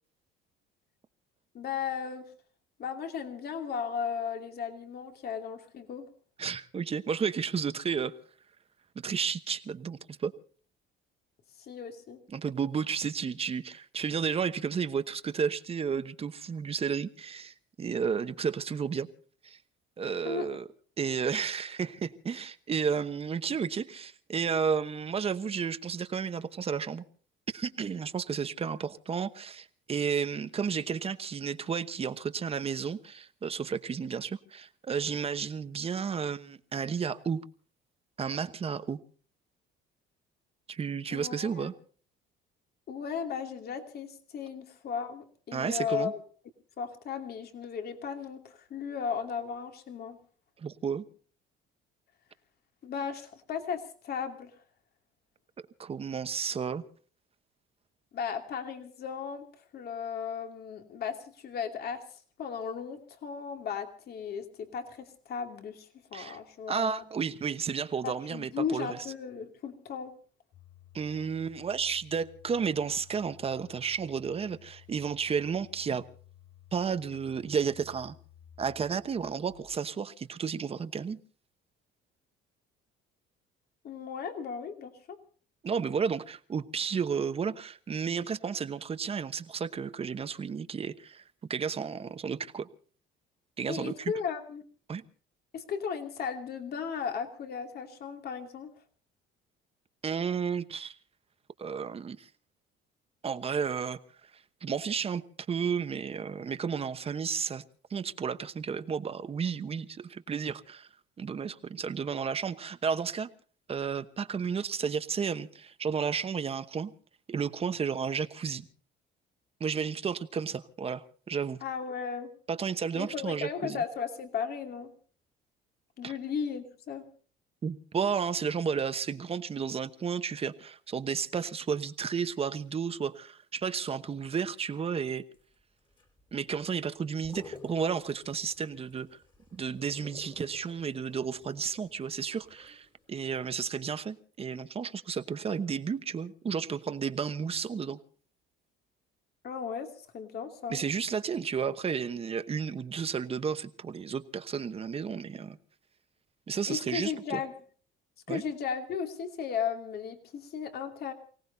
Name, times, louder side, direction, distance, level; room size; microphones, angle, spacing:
voice 1, 1.5-2.3 2.8-6.1 11.6-12.2 20.2-20.5 41.1-41.7 42.9-46.2 46.8-50.2 52.8-54.6 58.1-59.5 59.7-67.0 68.0-70.1 83.8-85.2 93.7-94.6 95.5-98.7 121.6-122.3 122.9-124.9 126.0-127.1 149.4-150.8 156.7-157.5 158.3-161.1, left 6 dB, 50° left, 2.6 m, -36 dB
voice 2, 6.4-8.1 9.0-10.3 12.3-19.1 19.4-19.6 20.0-20.7 21.0-27.0 27.5-37.4 38.2-39.0 40.7-41.7 45.5-46.1 50.6-51.0 55.8-56.8 66.1-66.4 66.7-69.0 70.9-76.0 76.7-78.1 78.6-81.2 85.6-91.2 91.5-92.7 93.6-94.1 94.9-95.0 100.0-100.9 101.6-102.3 103.2-104.0 104.6-105.2 105.5-107.6 107.9-110.9 111.2-113.3 113.7-116.9 117.3-118.7 119.6-121.6 122.5-123.8 126.0-126.1 127.6-135.2 136.3-139.1 139.5-148.0 150.7-155.6 156.5-157.4 158.3-158.4, right 6 dB, 30° right, 1.0 m, -32 dB
sound 1, 70.5-79.8, left 10 dB, 85° left, 5.2 m, -56 dB
sound 2, 135.3-143.3 143.6-143.7, left 3 dB, 25° left, 3.1 m, -53 dB
28.5 x 18.0 x 2.7 m
cardioid pair, 140°, 21 cm